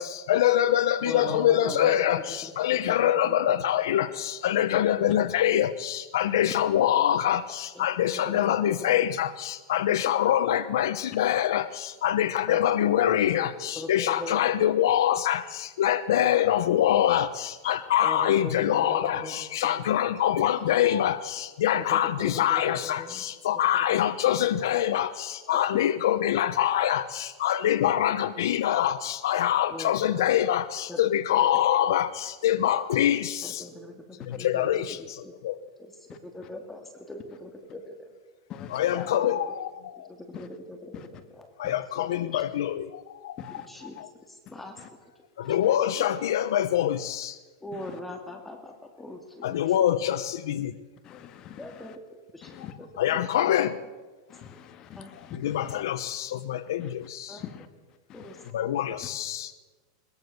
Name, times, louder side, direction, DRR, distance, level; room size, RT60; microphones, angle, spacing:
voice 1, 0.0-33.7 34.3-35.6 38.7-40.1 41.6-43.4 44.0-44.1 45.4-47.4 49.4-50.7 53.0-53.8 55.3-57.4 58.5-59.5, left 11 dB, 80° left, 10 dB, 1.0 m, -25 dB
voice 2, 1.0-2.0 2.4-3.6 7.7-9.0 12.5-13.5 13.7-14.7 18.0-19.4 19.6-20.0 21.7-23.2 23.9-24.0 25.5-25.6 29.7-29.9 30.9-31.4 33.4-35.3 35.8-38.1 39.1-39.3 40.0-40.9 42.0-42.1 43.7-44.0 44.3-44.8 46.0-46.1 47.6-49.8 51.6-53.5 54.5-54.6 55.0-55.1 57.3-57.4 58.1-58.9, left 1 dB, 5° left, 4 dB, 2.3 m, -41 dB
voice 3, 36.1-36.5 38.5-39.1 40.3-40.5 40.9-41.1 41.6-41.7 42.3-42.4 43.4-44.0 44.5-44.9 45.4-45.8 47.7-48.0 51.0-52.0 52.4-52.7 54.3-55.8 56.8-57.7 58.1-58.5, left 10 dB, 30° left, 9 dB, 1.9 m, -44 dB
22.0 x 21.0 x 6.9 m, 1.3 s
supercardioid pair, 155°, 2 cm